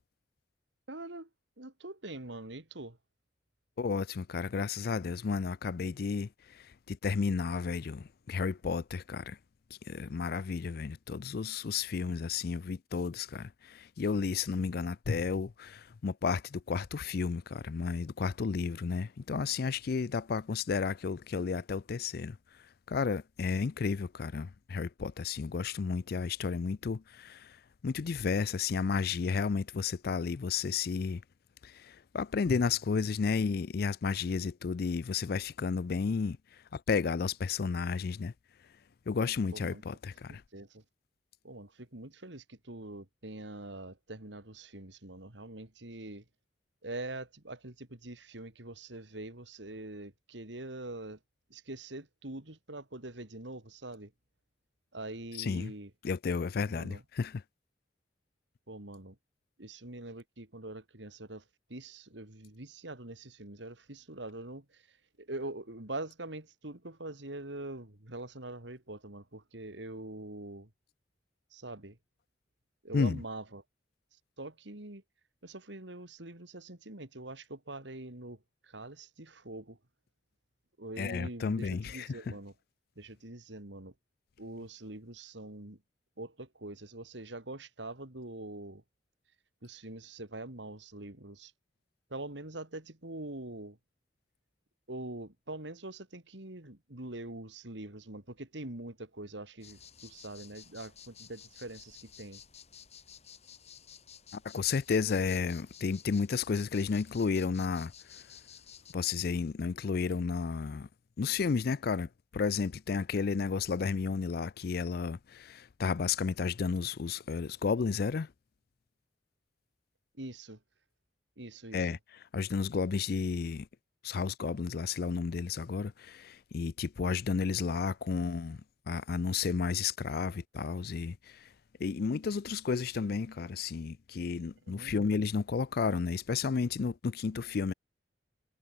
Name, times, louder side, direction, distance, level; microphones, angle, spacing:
voice 1, 0.9-1.3 1.6-3.0 39.5-39.8 40.3-40.8 41.4-46.2 46.8-51.2 51.5-54.1 54.9-55.9 56.7-57.0 58.7-59.2 59.6-61.4 61.7-70.7 71.5-72.0 72.8-73.6 74.1-75.0 75.4-79.8 80.8-82.5 83.0-83.9 84.4-85.8 86.2-88.8 89.6-91.5 92.1-93.8 94.9-102.4 120.2-120.6 121.4-122.0 134.7-135.0, right 2 dB, 70° right, 3.0 m, -44 dB
voice 2, 3.8-9.4 9.9-22.4 22.9-27.6 27.8-31.2 31.6-36.4 36.7-38.3 39.1-40.4 55.4-55.7 56.0-57.4 72.9-73.2 81.0-82.1 104.3-108.2 108.9-110.9 111.2-118.3 121.7-122.0 122.3-123.7 124.0-128.6 128.9-131.5 131.8-137.7, left 5 dB, 55° left, 0.4 m, -32 dB
sound 1, 99.6-108.9, left 8 dB, 35° left, 3.3 m, -54 dB
head